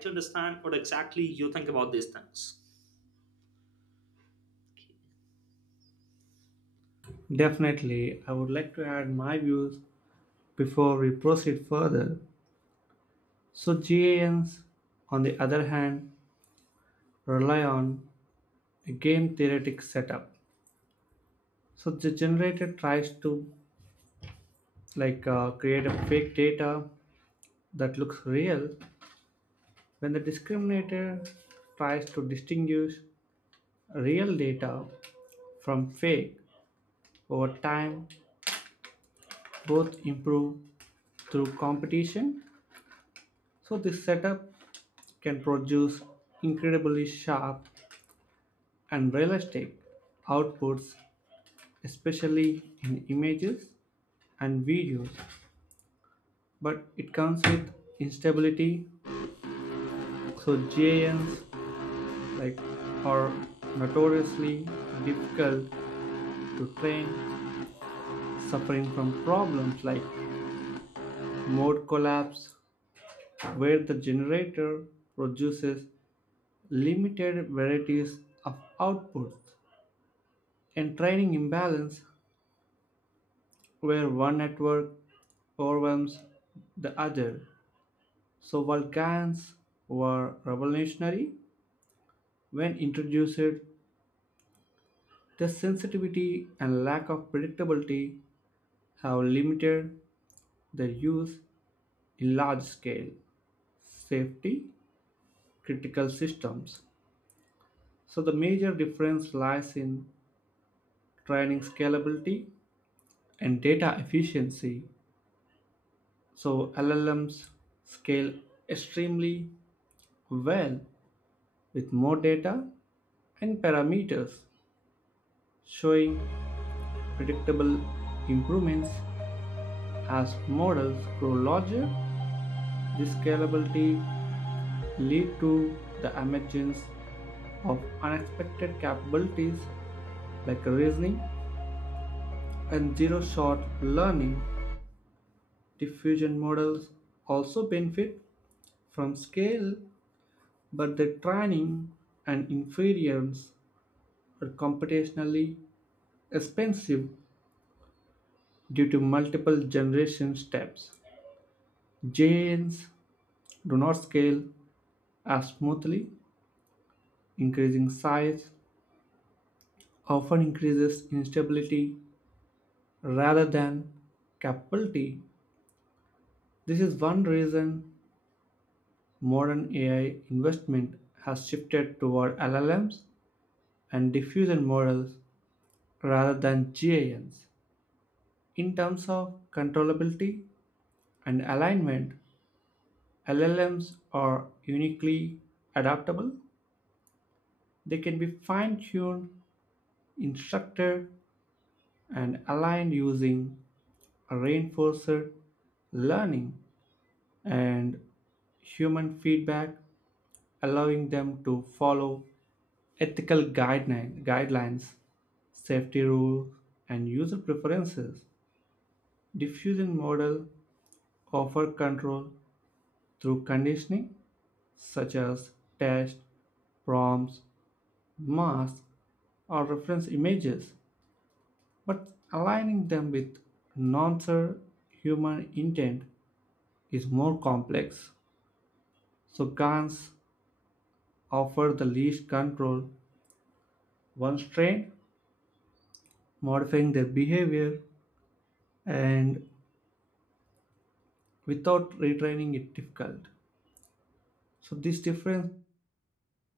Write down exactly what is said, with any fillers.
to understand what exactly you think about these things. Definitely, I would like to add my views before we proceed further. So, GANs, on the other hand, rely on a game theoretic setup. So, the generator tries to like uh, create a fake data that looks real when the discriminator tries to distinguish real data from fake. Over time, both improve through competition. So, this setup can produce incredibly sharp and realistic outputs, especially in images and videos. But it comes with instability. So, GANs like are notoriously difficult to train, suffering from problems like mode collapse, where the generator produces limited varieties of outputs, and training imbalance, where one network overwhelms the other. So while GANs were revolutionary when introduced, their sensitivity and lack of predictability have limited their use in large scale safety critical systems. So the major difference lies in training scalability and data efficiency. So L L Ms scale extremely well with more data and parameters, showing predictable improvements as models grow larger. This scalability lead to the emergence of unexpected capabilities like reasoning and zero-shot learning. Diffusion models also benefit from scale, but their training and inference are computationally expensive due to multiple generation steps. J Ns do not scale as smoothly. Increasing size often increases instability rather than capability. This is one reason modern A I investment has shifted toward L L Ms and diffusion models rather than GANs. In terms of controllability and alignment, L L Ms are uniquely adaptable. They can be fine tuned, instructed, and aligned using reinforced learning and human feedback, allowing them to follow ethical guideline, guidelines, safety rules, and user preferences. Diffusion model offer control through conditioning such as test, prompts, masks, or reference images, but aligning them with noncer human intent is more complex. So GANs offer the least control. Once trained, modifying their behavior and without retraining it difficult. So this difference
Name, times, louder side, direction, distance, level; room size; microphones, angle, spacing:
voice 1, 0.0-2.1 2.3-2.5, right 5 dB, 60° right, 0.5 m, -31 dB
voice 2, 7.1-9.7 10.6-12.2 13.5-14.6 15.1-16.0 17.3-18.0 18.9-20.2 21.9-23.5 24.2-24.3 25.0-26.8 27.7-28.7 30.0-31.3 31.8-33.0 33.9-34.9 35.2-36.3 37.3-38.0 38.4-38.6 39.3-40.5 41.3-42.4 43.7-44.4 45.2-46.0 46.4-47.6 48.9-49.7 50.3-50.9 51.8-53.6 54.4-55.4 56.6-58.8 60.2-61.4 62.4-62.5 63.0-63.4 63.7-65.6 66.6-67.2 67.7-67.9 68.4-70.4 71.5-72.5 73.0-74.8 75.2-75.8 76.7-78.1 78.4-79.3 80.8-82.0 83.8-84.9 85.6-86.2 86.8-87.4 88.4-89.5 89.9-91.3 92.5-93.6 95.4-98.1 99.0-99.9 100.7-101.3 102.2-103.1 104.1-104.6 105.7-106.8 108.2-110.0 111.3-112.4 113.4-114.8 116.4-117.5 118.0-118.3 118.7-119.4 120.3-120.8 121.7-122.7 123.4-124.4 125.7-126.2 127.2-127.8 128.3-129.0 130.0-131.9 132.9-134.0 135.0-136.8 137.6-139.7 140.4-141.2 142.7-144.4 145.8-146.9 147.3-148.1 149.0-149.8 150.7-151.9 152.3-153.5 154.4-155.5 156.3-157.1 158.7-160.9 161.2-161.4 162.0-162.9 163.6-164.4 165.3-166.1 167.4-168.5 170.1-171.9 173.0-173.8 174.4-175.2 176.7-177.8 179.2-180.9 181.2-183.0 183.9-185.1 186.0-187.3 188.6-190.4 191.3-192.1 193.3-195.3 195.7-196.3 197.9-199.2 200.2-201.0 202.1-203.5 204.3-205.3 205.9-206.5 207.4-208.0 208.7-209.7 210.6-212.2 213.0-214.9 215.6-216.5 216.9-218.1 219.3-220.4 221.3-222.3 223.2-224.1 224.8-225.4 225.8-226.1 226.9-227.3 228.2-228.7 229.5-230.7 231.9-232.0 232.3-233.3 233.8-234.6 235.0-236.0 236.9-238.1 239.3-240.1 241.3-242.8 244.2-244.8 246.4-247.7 248.9-249.4 251.5-253.2 254.7-255.5, right 1 dB, 5° right, 0.3 m, -28 dB
sound 1, 59.0-71.7, right 2 dB, 90° left, 1.0 m, -36 dB
airborne dramatic, 126.1-144.8, right 1 dB, 10° left, 0.8 m, -35 dB
4.8 x 4.0 x 2.7 m
head